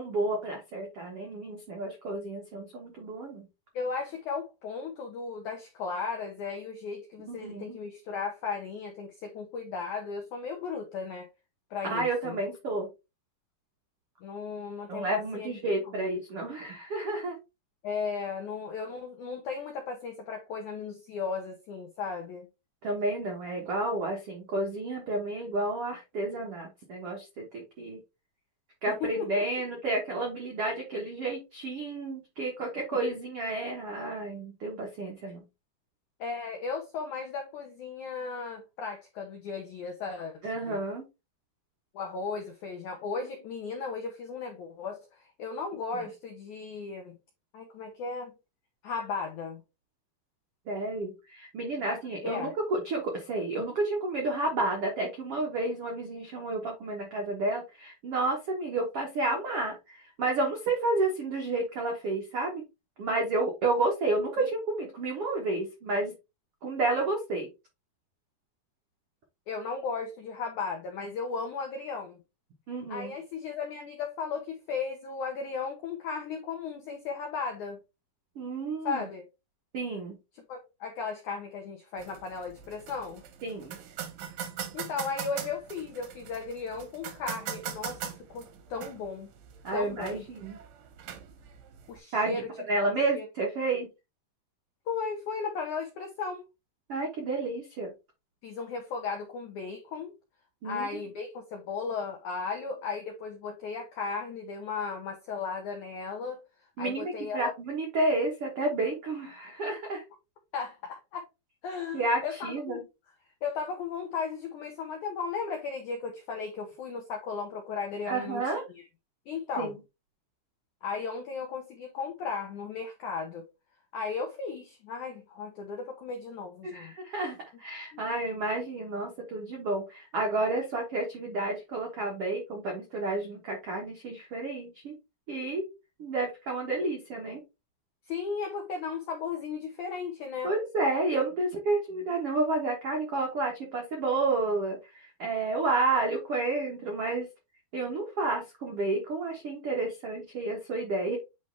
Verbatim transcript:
boa pra acertar, né, menina? Esse negócio de cozinha, assim, eu não sou muito boa, não. Eu acho que é o ponto do, das claras, é aí o jeito que você uhum. tem que misturar a farinha, tem que ser com cuidado. Eu sou meio bruta, né, pra ah, isso. Ah, eu também sou. Não, não, não levo muito jeito pra isso, não. É, não, eu não, não tenho muita paciência pra coisa minuciosa, assim, sabe? Também não, é igual, assim, cozinha pra mim é igual artesanato. Esse negócio de você ter que ficar aprendendo, ter aquela habilidade, aquele jeitinho, que qualquer coisinha erra. Ai, não tenho paciência, não. É, eu sou mais da cozinha prática do dia a dia, sabe? Uhum. O arroz, o feijão. Hoje, menina, hoje eu fiz um negócio. Eu não gosto de... Ai, como é que é? Rabada. Sério? Menina, assim, é. eu nunca tinha, sei, eu nunca tinha comido rabada, até que uma vez uma vizinha chamou eu pra comer na casa dela. Nossa, amiga, eu passei a amar. Mas eu não sei fazer assim do jeito que ela fez, sabe? Mas eu, eu gostei, eu nunca tinha comido, comi uma vez, mas com dela eu gostei. Eu não gosto de rabada, mas eu amo o agrião. Uhum. Aí, esses dias, a minha amiga falou que fez o agrião com carne comum, sem ser rabada. Hum. Sabe? Sim. Tipo, aquelas carnes que a gente faz na panela de pressão. Sim. Então, aí hoje eu fiz. Eu fiz agrião com carne. Nossa, ficou tão bom. Ah, eu imagino. O cheiro de panela mesmo que você fez? Foi, foi na panela de pressão. Ai, que delícia. Fiz um refogado com bacon. Hum. Aí, bacon, cebola, alho. Aí, depois botei a carne, dei uma, uma selada nela. Aí, menina, botei que prato a... bonito é esse? Até bacon. Criativa. Eu, eu tava com vontade de comer isso há muito tempo. Lembra aquele dia que eu te falei que eu fui no sacolão procurar agrião e não tinha? Então, sim. Aí ontem eu consegui comprar no mercado. Aí eu fiz. Ai, tô doida pra comer de novo, gente. Ai, eu imagino. Nossa, tudo de bom. Agora é só a criatividade, colocar bacon pra misturar junto com a carne, achei diferente. E deve ficar uma delícia, né? Sim, é porque dá um saborzinho diferente, né? Pois é, e eu não tenho essa criatividade, não. Vou fazer a carne e coloco lá, tipo, a cebola, é, o alho, o coentro, mas eu não faço com bacon. Achei interessante aí a sua ideia.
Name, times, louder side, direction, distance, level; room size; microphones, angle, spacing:
voice 1, 0.0-3.5 7.2-7.8 11.8-12.9 14.9-17.3 22.8-28.0 28.8-35.4 40.4-41.0 45.9-46.0 50.7-62.6 63.0-66.1 66.6-67.5 72.7-73.1 78.3-79.1 79.7-80.1 83.4-83.8 89.6-90.6 92.1-93.9 96.9-97.9 100.6-100.9 106.8-110.0 111.9-112.8 118.1-118.6 119.6-119.8 126.6-134.9 135.3-135.6 136.0-137.4 140.4-147.3 147.7-151.2, right 2 dB, 90° right, 1.2 m, -31 dB
voice 2, 3.7-11.3 11.7-12.4 14.2-15.6 15.8-16.0 17.8-22.5 29.0-29.4 32.9-33.0 36.2-40.3 40.6-40.8 41.9-47.2 47.5-48.3 48.8-49.6 51.9-52.0 52.2-52.5 64.4-64.5 69.5-72.2 72.9-77.8 78.8-79.2 80.5-83.2 84.7-88.0 88.3-89.3 89.7-90.2 91.9-92.5 92.8-93.3 94.9-96.4 98.4-100.1 100.6-106.4 106.8-107.5 110.5-111.3 111.6-112.8 113.4-118.4 118.7-118.9 119.3-119.8 120.8-123.4 123.9-126.9 127.9-128.1 138.1-140.5, left 5 dB, 85° left, 1.7 m, -36 dB
sound 1, 82.0-92.0, right 9 dB, 70° right, 2.0 m, -42 dB
9.0 x 3.2 x 3.2 m
omnidirectional pair, 4.9 m